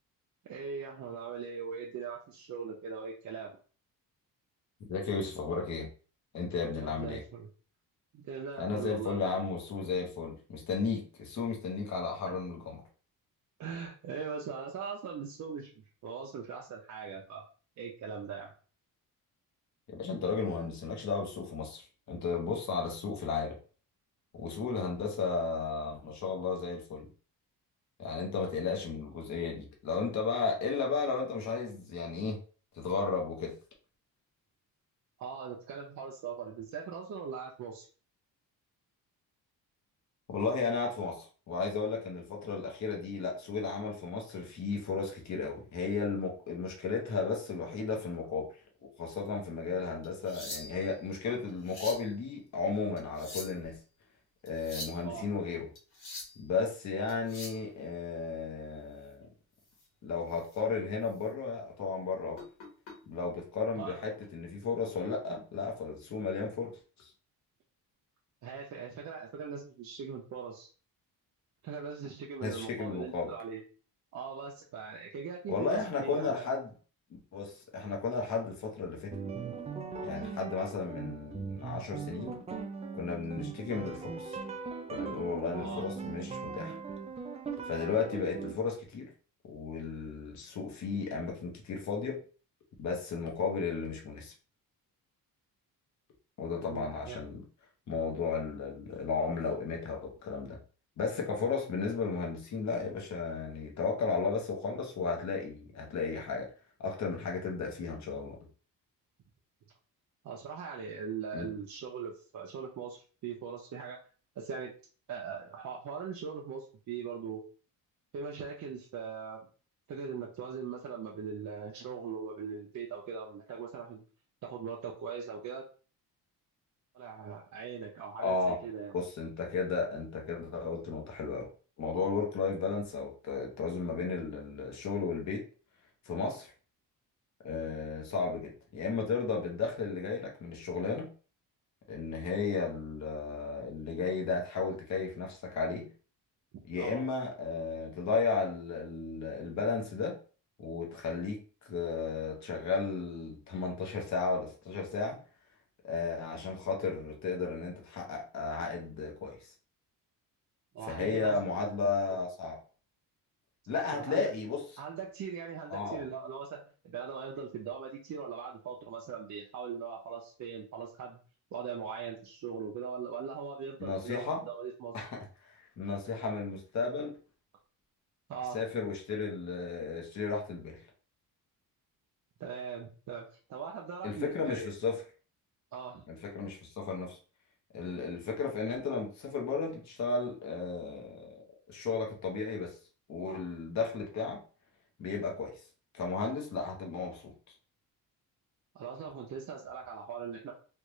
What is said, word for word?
ايه يا احمد، عامل ايه؟ وايه الدنيا معاك في الشغل كده؟ وايه الكلام؟ ازيك يا يوسف، اخبارك ايه؟ انت يا ابني اللي انا عامل زي ايه؟ الفل. الدنيا زي انا الفل زي الفل يا والله. عم، والسوق زي الفل، مستنيك السوق مستنيك على حر من القمر. ايه بس انا أصلاً اصلا السوق مش مش في مصر مش احسن حاجه، فا ايه الكلام ده يعني؟ يا باشا انت راجل مهندس، مالكش دعوه بالسوق في مصر، انت بص على السوق في العالم. وسوق الهندسه ما شاء الله زي الفل. يعني انت ما تقلقش من الجزئيه دي، لو انت بقى الا بقى لو انت مش عايز يعني ايه تتغرب وكده. اه انت بتتكلم في حوار السفر، انت بتسافر اصلا ولا قاعد في مصر؟ والله انا قاعد في مصر، وعايز اقول لك ان الفتره الاخيره دي لا، سوق العمل في مصر فيه فرص كتير قوي، هي المك... مشكلتها بس الوحيده في المقابل، وخاصه في مجال الهندسه، يعني هي مشكله المقابل دي عموما على كل الناس، آه، مهندسين اه. وغيره. بس يعني آه، لو هتقارن هنا بره، لا، طبعا بره أفضل. لو بتقارن طيب. بحته ان في فرص ولا لا، لا، فالسوق مليان فرص. هي ف- الفكره الفكره الناس مش بتشتكي من الفرص، الفكره الناس بتشتكي من ناس تشتكي من المقابل اللي انت بتقول المقابل. عليه. اه بس فا كده كده في والله فرص احنا كتير كنا يعني. لحد بص احنا كنا لحد الفترة اللي فاتت، يعني لحد مثلا من عشر سنين كنا بنشتكي من الفرص، كنا بنقول والله ان الفرص اه. مش متاحة. فدلوقتي بقت الفرص كتير، والسوق فيه أماكن كتير فاضية، بس المقابل اللي مش مناسب. وده طبعا يعني عشان موضوع ال- ال- العملة وقيمتها والكلام ده. بس كفرص بالنسبة للمهندسين، لا يا باشا، يعني توكل على الله بس وخلص، وهتلاقي هتلاقي حاجة أكتر من حاجة تبدأ فيها إن شاء الله. اه صراحة يعني ال- الشغل في شغل في مصر فيه فرص، فيه حاجة. بس يعني آه، آه، حوار الشغل في مصر فيه برضه في مشاكل، في فكرة إنك توازن مثلا ما بين الشغل وما بين البيت أو كده، محتاج مثلا عشان تاخد مرتب كويس أو كده، طالع عينك أو حاجات زي كده اه، يعني. بص انت كده انت كده قلت نقطة حلوة قوي، موضوع الورك لايف بالانس او الت- التوازن ما بين ال- ال- الشغل والبيت في مصر. آه صعب جدا، يا اما ترضى بالدخل اللي جاي لك من الشغلانة، ان هي ال- اللي جاي ده تحاول تكيف نفسك عليه، يا اه. اما آه تضيع ال- ال- البالانس ده، وتخليك آه تشغل تمنتاشر ساعة ولا ستاشر ساعة، آه عشان خاطر تقدر ان انت تحقق آه، عائد كويس. اه هل كده فهي أصلا؟ معادلة صعبة. لا طب هل هتلاقي، ده بص. هل ده كتير يعني؟ هل ده كتير اللي اه، هو اللي هو مثلا البني آدم هيفضل في الدوامة دي كتير، ولا بعد فترة مثلا بيحاول إن هو خلاص فين، خلاص خد وضع معين في الشغل وكده، ولا ولا هو بيفضل في نفس نصيحة الدوامة دي في مصر؟ نصيحة من المستقبل: اه. سافر واشتري ال- اشتري راحة البال. تمام تمام. طب واحد ده رأيك الفكرة مش في يعني. السفر اه. الفكرة مش في السفر نفسه. ال- الفكرة في ان انت لما بتسافر بره انت بتشتغل آه، شغلك الطبيعي بس، والدخل بتاعك بيبقى كويس كمهندس، لا هتبقى مبسوط. انا اصلا كنت لسه اسالك على حوار ان احنا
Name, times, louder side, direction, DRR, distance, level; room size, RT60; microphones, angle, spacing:
voice 1, 0.4-3.6 6.8-7.5 8.1-9.3 12.3-12.4 13.6-15.7 16.0-17.4 17.8-18.5 35.2-37.9 55.0-55.3 63.8-64.0 68.4-70.7 71.6-73.6 74.1-76.4 85.5-85.9 96.7-97.2 110.2-114.0 114.4-114.7 115.1-117.4 118.1-119.5 119.9-124.0 124.4-125.7 126.9-128.9 146.7-147.1 160.7-161.6 163.9-164.3 164.8-171.2 171.5-175.1 178.3-178.6 182.4-184.7 185.7-186.1 198.7-200.5, right 6 dB, 50° right, -2 dB, 0.7 m, -40 dB
voice 2, 4.9-5.9 6.3-7.2 8.6-12.8 19.9-23.6 24.3-27.1 28.0-32.4 32.7-33.5 40.3-48.5 49.0-53.7 54.4-55.7 56.4-59.3 60.0-62.4 63.1-66.7 67.0-67.1 72.4-73.3 75.5-76.7 77.1-79.2 80.0-82.3 82.9-84.4 84.9-86.8 87.6-89.1 89.5-92.2 92.8-94.3 96.4-97.4 97.9-100.6 101.0-106.5 106.8-108.4 111.3-111.5 128.2-128.6 128.9-131.5 131.8-135.4 136.0-136.5 137.4-141.1 141.9-145.9 146.6-150.2 150.6-151.4 151.7-155.2 155.8-159.5 160.8-162.6 163.7-164.6 165.7-166.0 173.8-174.4 174.9-177.1 178.5-180.8 184.0-185.0 186.1-187.2 187.7-192.7 193.1-194.4 195.0-195.5 195.9-197.5, left 4 dB, 50° left, 1 dB, 1.0 m, -34 dB
sound 1, 50.0-50.9 51.5-52.1 53.0-53.7 54.5-55.0 55.7-56.4 57.1-57.6 59.7-59.8 60.4-60.6 61.0-61.2 62.3-62.9 64.0-64.2, left 2 dB, 90° left, 1.6 m, -44 dB
sound 2, 79.1-88.5, right 5 dB, 20° right, 0.3 m, -40 dB
3.4 x 2.4 x 3.0 m, 0.38 s
cardioid pair, 135°, 38 cm